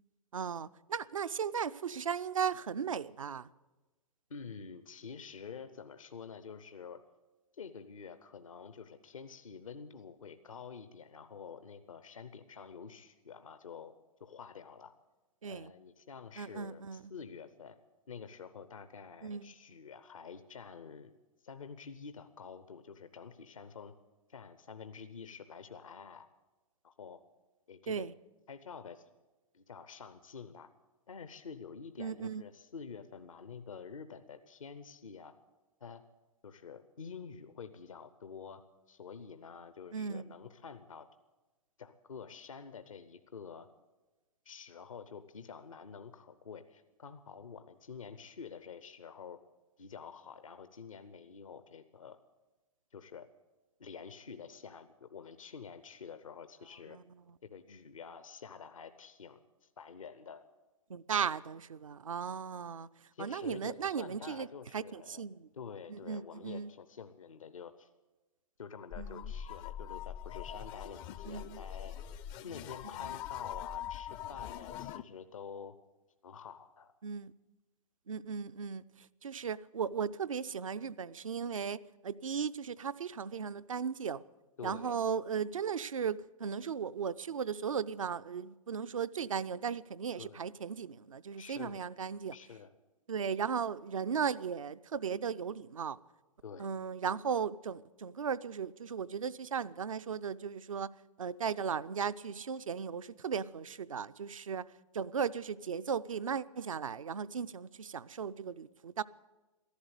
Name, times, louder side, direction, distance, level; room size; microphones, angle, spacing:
voice 1, 0.3-3.5 15.4-15.7 16.4-17.0 19.2-19.5 27.9-28.1 32.0-32.4 39.9-40.3 56.9-57.0 60.9-62.9 63.2-64.5 64.7-65.5 65.9-66.7 69.0-69.3 71.3-71.6 77.0-77.3 78.1-78.8 79.2-84.2 84.6-92.3 93.1-96.0 96.6-100.9 101.2-104.6 104.9-109.0, right 7 dB, 70° right, 0.5 m, -36 dB
voice 2, 4.3-7.0 7.6-13.9 14.2-14.9 15.4-17.8 18.1-21.1 21.4-23.9 24.3-26.3 26.8-27.2 27.7-28.0 28.5-29.1 29.5-30.7 31.1-35.3 35.8-36.0 36.4-38.6 38.9-41.1 41.8-43.7 44.4-49.4 49.8-52.2 52.9-53.3 53.8-57.0 57.4-60.4 63.1-65.2 65.5-67.9 68.6-71.9 72.4-75.7 76.2-76.9 84.6-85.0 90.2-90.4 91.4-91.8 92.3-92.7 96.4-96.7, left 6 dB, 70° left, 0.8 m, -48 dB
sound 1, 68.9-75.0, left 10 dB, 25° left, 0.4 m, -42 dB
14.0 x 11.5 x 8.1 m
figure-of-eight pair, 110°, 18 cm